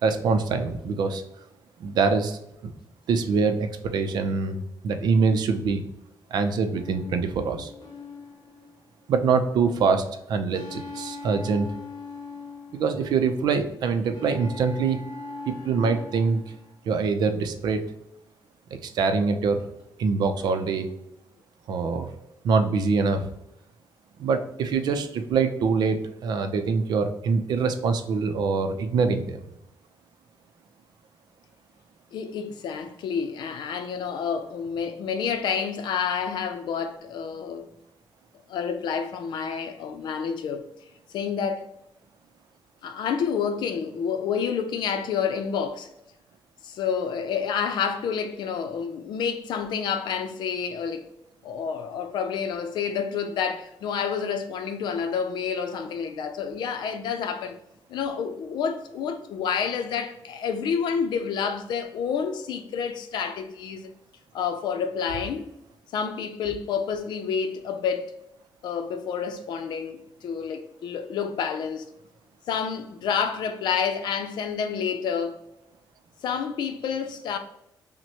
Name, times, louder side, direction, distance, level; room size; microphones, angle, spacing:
voice 1, 0.0-1.2 1.8-2.4 3.1-5.8 6.3-7.7 9.1-11.7 12.7-15.0 15.5-16.4 16.9-17.9 18.7-19.6 20.0-20.9 21.7-22.1 22.4-23.3 24.2-29.5, right 5 dB, 65° right, 0.5 m, -24 dB
sound 1, 6.7-9.2 10.5-13.4 14.1-16.7, left 4 dB, 55° left, 1.0 m, -41 dB
voice 2, 32.1-37.7 38.5-40.7 41.1-41.7 42.8-45.9 46.6-51.1 51.4-57.6 57.9-63.9 64.3-65.5 65.9-68.1 68.6-71.9 72.5-75.4 76.2-77.4, left 6 dB, 75° left, 0.6 m, -29 dB
5.9 x 2.2 x 2.9 m
wide cardioid pair, 175°, 8 cm